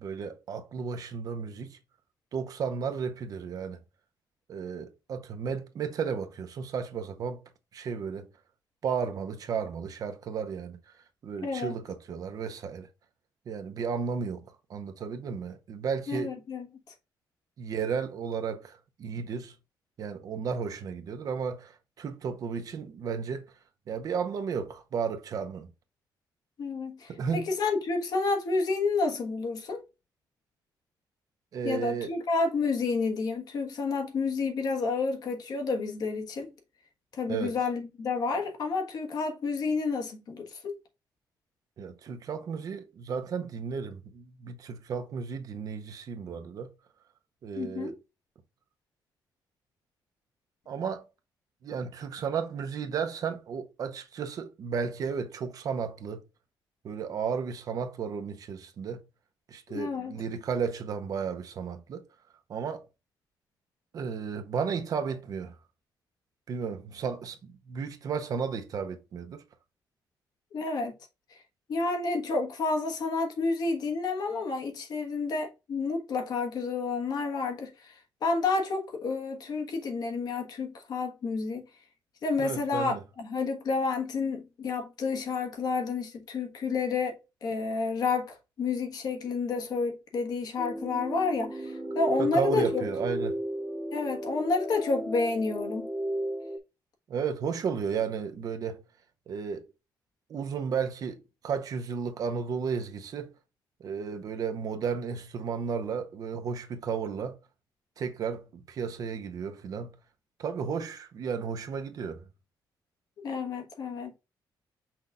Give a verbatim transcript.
Böyle aklı başında müzik. doksanlar rapidir yani. Ee, atıyorum met metale bakıyorsun, saçma sapan şey, böyle bağırmalı çağırmalı şarkılar yani. Böyle Evet, çığlık atıyorlar vesaire. Yani bir anlamı yok. Anlatabildim mi? Belki evet, evet. yerel olarak iyidir. Yani onlar hoşuna gidiyordur ama Türk toplumu için bence ya bir anlamı yok bağırıp çağırmanın. Evet. Peki sen Türk sanat müziğini nasıl bulursun? Ya da Ee, Türk halk müziğini diyeyim. Türk sanat müziği biraz ağır kaçıyor da bizler için. Tabii evet. güzellik de var ama Türk halk müziğini nasıl bulursun? Ya Türk halk müziği zaten dinlerim. Bir Türk halk müziği dinleyicisiyim bu arada. Hı Ee, hı. Ama yani Türk sanat müziği dersen, o açıkçası belki evet çok sanatlı. Böyle ağır bir sanat var onun içerisinde. İşte Evet. lirikal açıdan bayağı bir sanatlı. Ama e, bana hitap etmiyor. Bilmiyorum. San- büyük ihtimal sana da hitap etmiyordur. Evet. Yani çok fazla sanat müziği dinlemem ama içlerinde mutlaka güzel olanlar vardır. Ben daha çok e, türkü dinlerim ya, Türk halk müziği. İşte Evet, ben de. mesela Haluk Levent'in yaptığı şarkılardan işte türküleri e, rock müzik şeklinde söylediği şarkılar var ya. Ve Ha, onları cover da çok, yapıyor aynen. evet, onları da çok beğeniyorum. Evet, hoş oluyor yani, böyle e, uzun, belki kaç yüzyıllık Anadolu ezgisi e, böyle modern enstrümanlarla, böyle hoş bir coverla tekrar piyasaya giriyor filan. Tabii hoş, yani hoşuma gidiyor. Evet, evet.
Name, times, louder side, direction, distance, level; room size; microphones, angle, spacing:
voice 1, 0.0-1.8 2.3-3.8 4.5-8.3 8.8-12.9 13.5-16.4 17.6-19.6 20.0-23.5 23.9-25.7 27.1-27.5 31.5-32.1 37.3-37.6 41.8-46.7 47.4-48.0 50.7-51.1 51.6-56.2 56.8-59.0 59.5-62.1 62.5-62.8 63.9-65.6 66.5-69.4 82.4-83.0 92.2-93.4 97.1-98.8 99.3-99.7 100.3-103.3 103.8-107.4 108.0-109.9 110.4-112.2, right 6 dB, 50° right, 0.7 m, -33 dB
voice 2, 11.4-11.7 16.1-16.7 26.6-29.8 31.6-36.5 37.1-40.8 47.6-47.9 59.7-60.1 70.5-70.9 71.7-81.7 82.2-92.9 93.9-95.9 113.2-114.1, left 4 dB, 55° left, 1.2 m, -30 dB
sound 1, 90.6-96.6, right 1 dB, 5° right, 0.4 m, -34 dB
5.8 x 2.3 x 3.6 m
cardioid pair, 160°, 8 cm